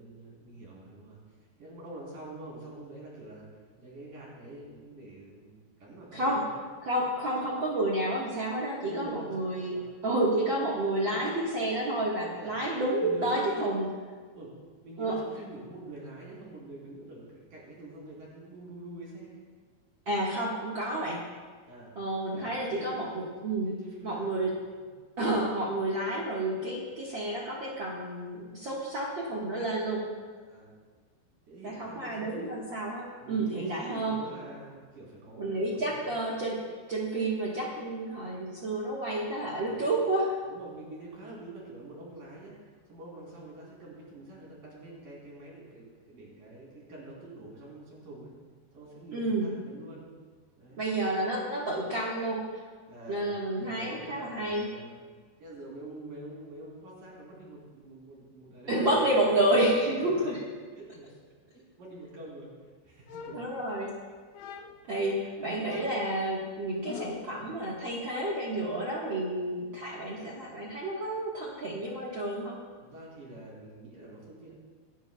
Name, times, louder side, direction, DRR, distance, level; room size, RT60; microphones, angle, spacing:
voice 1, 0.0-6.5 8.9-9.3 9.7-9.8 11.1-11.2 12.3-12.5 12.9-13.8 14.3-14.5 14.8-19.4 21.7-21.9 22.3-23.2 23.6-24.4 24.8-24.9 30.4-30.7 31.5-32.5 33.2-36.1 39.4-39.9 40.5-48.3 48.7-50.1 50.5-50.9 52.9-53.3 53.6-54.9 55.4-58.9 59.2-59.5 59.9-60.3 60.7-61.1 61.5-63.4 64.6-64.7 72.8-74.6, right 2 dB, 50° right, -5 dB, 5.1 m, -46 dB
voice 2, 6.1-6.5 6.8-9.8 10.0-13.9 15.0-15.2 20.0-21.2 21.9-23.7 24.0-24.5 25.2-30.1 31.6-34.2 35.4-36.6 36.9-40.3 49.1-49.5 50.8-52.6 53.1-54.7 58.7-60.3 63.3-63.9 64.9-72.6, right 1 dB, 80° right, -4 dB, 1.0 m, -30 dB
sound 1, 63.1-63.9 64.3-65.0 65.6-67.4, left 6 dB, 75° left, 2.3 m, -43 dB
28.0 x 12.0 x 2.3 m, 1.5 s
omnidirectional pair, 4.9 m